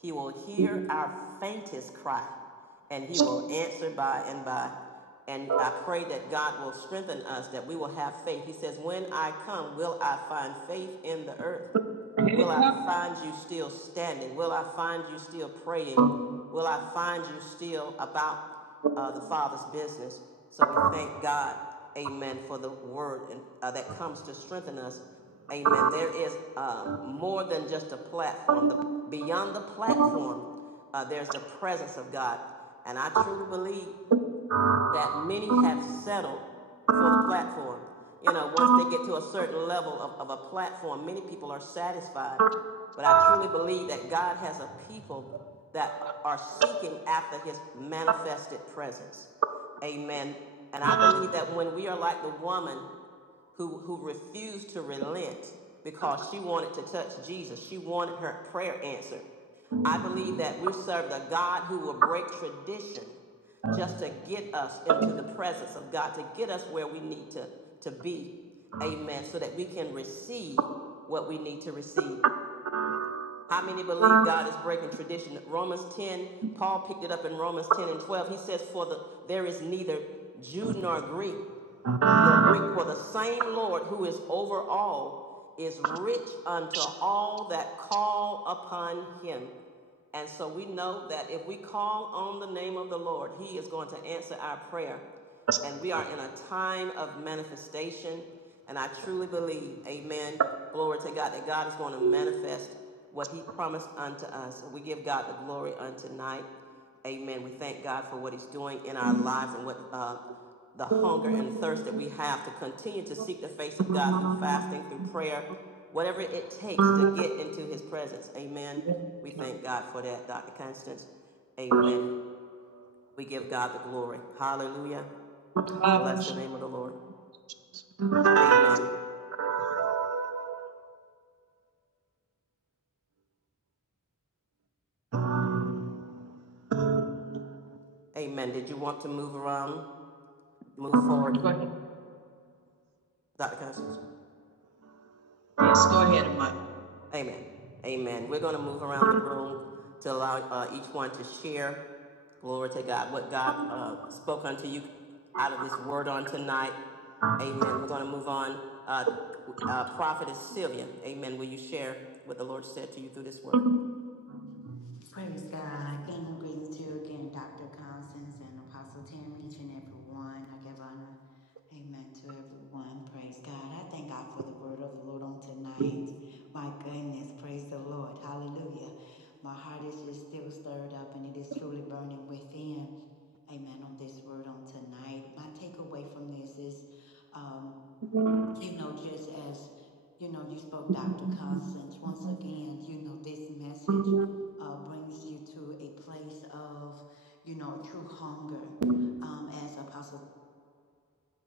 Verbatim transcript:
He will hear our faintest cry, and he will answer by and by. And I pray that God will strengthen us, that we will have faith. He says, when I come, will I find faith in the earth? Will I find you still standing? Will I find you still praying? Will I find you still about uh, the Father's business? So we thank God, amen, for the word and, uh, that comes to strengthen us. Amen. There is uh, more than just a platform. The, beyond the platform, uh, there's the presence of God. And I truly believe that many have settled for the platform. You know, once they get to a certain level of, of a platform, many people are satisfied. But I truly believe that God has a people that are seeking after his manifested presence. Amen. And I believe that when we are like the woman who, who refused to relent because she wanted to touch Jesus, she wanted her prayer answered. I believe that we serve the God who will break tradition just to get us into the presence of God, to get us where we need to, to be. Amen. So that we can receive what we need to receive. How many believe God is breaking tradition? Romans ten, Paul picked it up in Romans ten and twelve. He says, for the there is neither Jew nor Greek, nor Greek, for the same Lord who is over all is rich unto all that call upon him. And so we know that if we call on the name of the Lord, he is going to answer our prayer. And we are in a time of manifestation. And I truly believe, amen, glory to God, that God is going to manifest what he promised unto us. We give God the glory unto tonight. Amen. We thank God for what he's doing in our lives and what uh, the hunger and thirst that we have to continue to seek the face of God through fasting, through prayer, whatever it takes to get into his presence. Amen. We thank God for that, Doctor Constance. Amen. We give God the glory. Hallelujah. Bless the name of the Lord. Amen. Amen. Did you want to move around? Move forward? Go ahead. Doctor Constance? Yes, go ahead, Mike. Amen. Amen. We're going to move around the room to allow uh, each one to share, glory to God, what God uh, spoke unto you out of this word on tonight. Amen. We're going to move on. Uh, uh, Prophetess Sylvia, amen. Will you share what the Lord said to you through this word? Praise God. Kingdom greetings to you again, Doctor Constance and Apostle Tim, each and every one. I give honor, amen, to everyone. Praise God. I thank God for the word of the Lord on tonight. My goodness, praise the Lord. Hallelujah. My heart is just still stirred up and it is truly burning within. Amen. On this word on tonight. My takeaway from this is, um, you know, just as, you know, you spoke, Doctor Constance, once again, you know, this message uh, brings you to a place of, you know, true hunger. Um, as Apostle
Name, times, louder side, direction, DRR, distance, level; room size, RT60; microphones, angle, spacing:
voice 1, 0.0-1.1 1.4-2.3 2.9-4.7 5.3-11.6 12.3-16.0 16.5-18.4 19.0-20.2 20.5-21.6 21.9-25.0 25.5-28.8 29.1-30.4 30.9-32.4 32.8-34.0 34.9-36.4 37.0-37.8 38.2-42.4 43.0-45.3 45.7-46.0 46.2-49.3 49.8-50.4 50.7-52.9 53.6-55.5 55.8-59.2 59.8-63.1 63.7-67.5 67.8-68.3 68.8-70.6 71.1-72.2 73.5-76.3 76.6-80.1 80.3-81.4 82.2-85.2 85.6-89.5 90.1-95.0 95.6-98.3 98.7-100.4 100.7-102.7 103.1-106.5 107.0-110.2 110.7-115.5 115.9-118.8 119.2-121.0 121.6-122.1 123.2-125.1 125.9-127.0 128.4-128.9 138.1-139.8 140.8-141.3 143.4-143.8 147.1-147.5 147.8-149.6 150.0-151.8 152.4-154.8 155.4-156.8 157.4-158.6 158.9-159.1 159.7-162.0 162.3-163.6, right 2 dB, 10° right, 7 dB, 0.5 m, -34 dB
voice 2, 12.2-12.7 16.0-16.1 18.8-19.0 20.8-20.9 25.6-25.9 26.8-27.0 28.5-28.8 29.2-29.3 29.9-30.1 33.1-33.2 34.1-34.2 34.5-35.2 35.5-35.7 36.9-37.2 38.6-38.8 42.4-42.5 43.1-43.4 46.0-46.1 50.8-51.1 56.0-56.1 59.7-60.0 63.6-63.8 64.9-65.1 68.7-68.9 72.7-73.4 74.0-74.3 80.6-80.7 81.8-82.5 86.7-86.9 95.5-95.6 95.9-96.0 100.4-100.5 102.0-102.3 109.0-109.2 110.9-112.0 113.2-113.3 113.8-114.6 115.0-115.1 116.8-117.1 118.8-119.0 119.3-119.5 121.7-122.0 125.5-126.3 128.0-128.8 129.4-130.7 135.1-136.3 136.7-137.5 140.9-141.6 143.8-144.1 145.6-146.5 149.0-149.2 153.6-154.1 155.3-155.4 157.2-157.8 159.6-159.7 163.5-163.8 164.3-164.9 175.8-175.9 188.1-188.6 191.1-191.6 192.2-192.4 193.9-194.3 198.8-199.1, right 5 dB, 90° right, 11 dB, 0.5 m, -24 dB
voice 3, 164.8-171.2 171.4-176.0 176.3-182.9 183.5-187.8 188.5-189.9 190.2-194.0 194.6-198.7 199.2-200.2, left 1 dB, 80° left, 4 dB, 1.0 m, -43 dB
9.8 x 4.2 x 7.3 m, 2.3 s
head